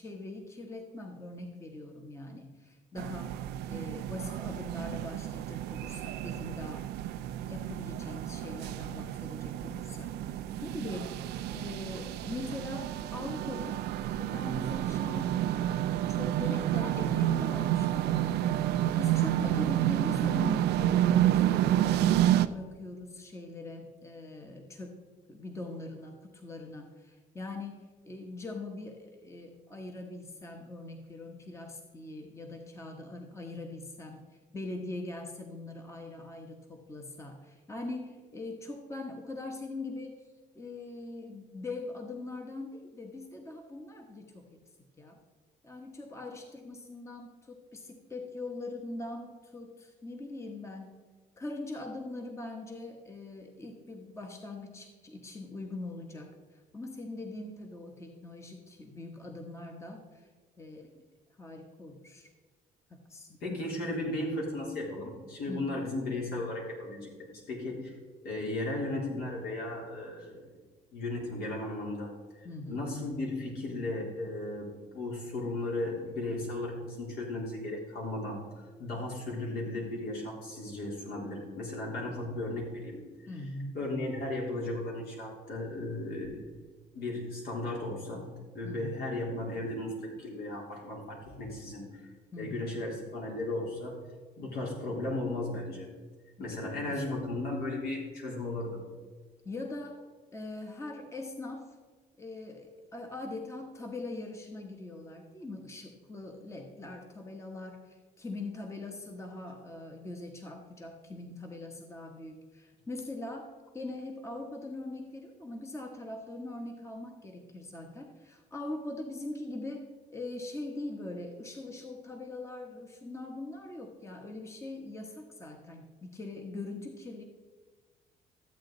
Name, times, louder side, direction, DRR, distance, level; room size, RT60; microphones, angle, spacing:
voice 1, 0.0-3.4 3.6-6.9 7.4-11.2 11.5-13.8 14.1-15.7 16.1-18.7 19.0-25.0 25.3-40.2 40.5-44.6 45.0-45.2 45.6-50.9 51.4-60.3 60.6-61.0 61.4-62.3 62.9-63.3 65.5-65.8 72.4-72.8 83.3-83.7 88.6-88.9 92.3-92.7 96.6-97.3 99.4-100.0 100.3-101.8 102.2-127.2, left 2 dB, 15° left, 3 dB, 1.2 m, -42 dB
sound 1, 3.0-22.5, right 12 dB, 75° right, 0.5 m, -30 dB
voice 2, 63.4-67.9 68.2-70.4 70.9-83.0 83.7-86.5 86.9-88.3 88.5-92.1 92.4-94.0 94.4-95.9 96.4-98.8, left 2 dB, 70° left, -2 dB, 3.6 m, -35 dB
13.5 x 8.3 x 3.9 m, 1.4 s
cardioid pair, 110°, 17 cm